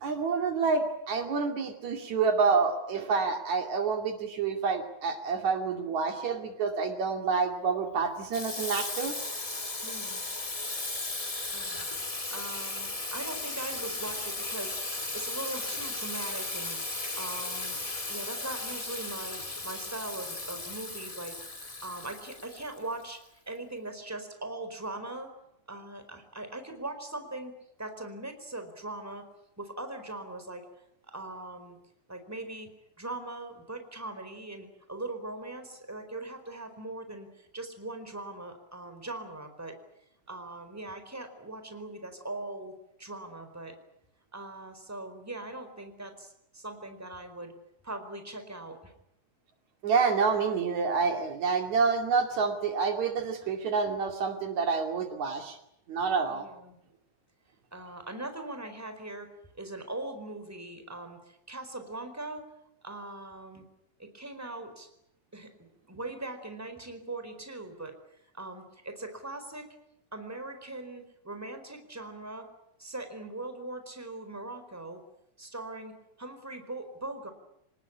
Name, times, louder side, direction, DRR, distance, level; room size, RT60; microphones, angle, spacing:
voice 1, 0.0-9.2 49.8-55.6 55.9-56.5, right 5 dB, 75° right, 5 dB, 3.8 m, -28 dB
Water tap faucet / Sink (filling or washing), 8.3-23.1, left 2 dB, 15° left, 1.2 m, -36 dB
voice 2, 9.8-10.2 11.5-11.9 12.3-16.8 17.2-17.8 18.1-21.4 21.8-25.3 25.7-27.5 27.8-29.2 29.6-30.6 31.0-31.8 32.1-32.7 33.0-39.8 40.3-43.8 44.3-47.5 47.8-48.9 56.3-56.8 57.7-62.5 62.8-63.7 64.0-64.9 65.3-68.0 68.3-69.8 70.1-72.5 72.8-75.0 75.4-77.3, right 2 dB, 5° right, 7 dB, 4.2 m, -40 dB
27.0 x 19.0 x 10.0 m, 0.78 s
omnidirectional pair, 3.4 m